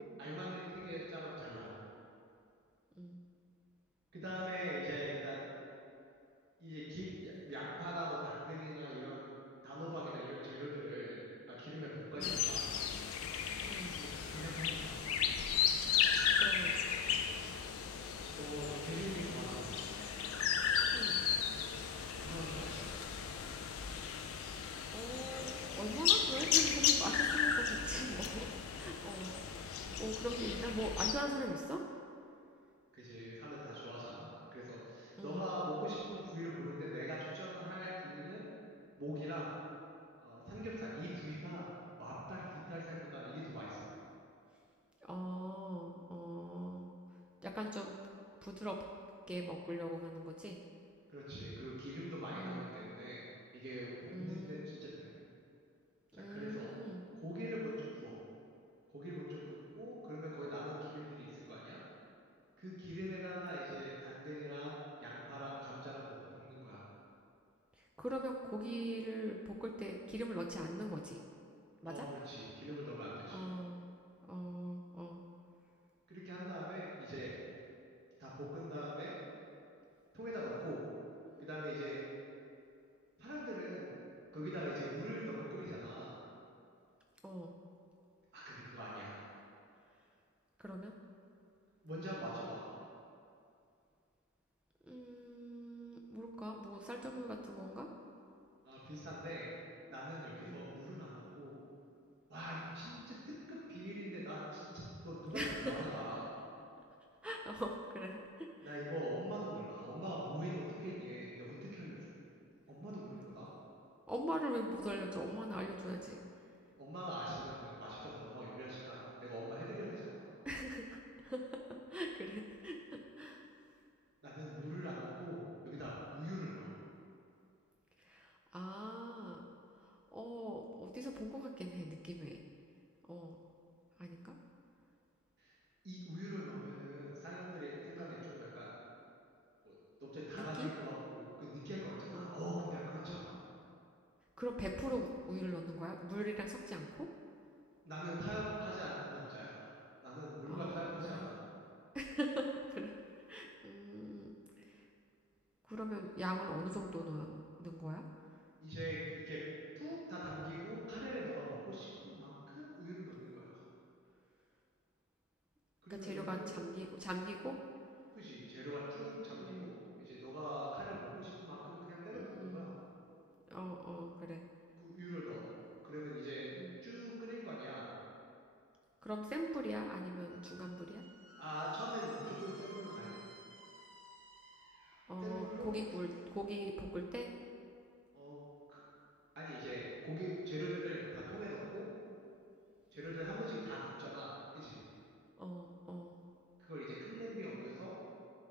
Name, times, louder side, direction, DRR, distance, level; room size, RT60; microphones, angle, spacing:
voice 1, 0.2-1.7 4.1-5.5 6.6-11.2 11.5-12.7 13.9-15.2 18.3-19.7 22.2-22.8 32.9-38.4 39.0-39.5 40.2-41.7 42.0-43.8 51.1-53.2 53.5-55.2 56.1-56.7 57.1-58.1 58.9-61.8 62.6-66.8 71.8-73.4 76.1-77.3 78.2-79.1 80.1-80.8 81.4-82.0 83.2-84.0 84.3-86.2 88.3-89.2 91.8-92.7 98.6-99.5 99.9-101.6 102.3-106.2 108.6-112.2 112.7-113.5 116.8-120.4 124.2-126.7 135.4-135.5 135.8-138.7 139.6-139.7 140.0-143.4 147.8-149.8 150.0-151.4 158.6-159.4 159.7-163.6 165.8-166.6 168.1-172.7 174.8-175.5 175.8-176.5 176.8-177.9 181.4-183.2 185.2-185.8 188.1-188.4 188.7-188.8 189.4-191.9 192.9-194.8 196.6-198.0, equal, 50° right, -7 dB, 1.0 m, -44 dB
sound 1, 12.2-31.1, left 8 dB, 75° left, 0.4 m, -35 dB
voice 2, 16.4-16.8 20.9-21.2 24.9-28.5 28.8-32.0 35.2-35.5 45.1-46.9 47.4-47.9 48.4-48.8 49.3-50.6 52.3-52.7 54.1-54.7 56.1-57.1 67.8-71.2 71.8-72.1 73.3-73.8 74.3-75.2 87.2-87.6 90.6-90.9 94.9-97.9 100.5-100.6 105.3-105.8 107.2-108.7 114.1-116.2 120.4-121.6 121.9-123.4 126.5-126.6 128.0-129.5 129.8-132.4 133.1-133.4 134.0-134.4 138.0-138.2 140.3-140.7 142.1-142.7 143.1-143.4 144.4-147.1 150.5-151.3 151.9-153.0 153.3-154.9 155.7-158.0 165.9-167.6 169.4-169.9 172.1-172.8 173.5-174.4 176.5-176.8 179.0-181.0 185.1-187.3 195.4-196.2, equal, 5° right, 1 dB, 0.3 m, -42 dB
Squeak, 180.2-186.3, right 1 dB, 70° right, 1.4 m, -57 dB
10.5 x 3.4 x 3.4 m, 2.5 s
head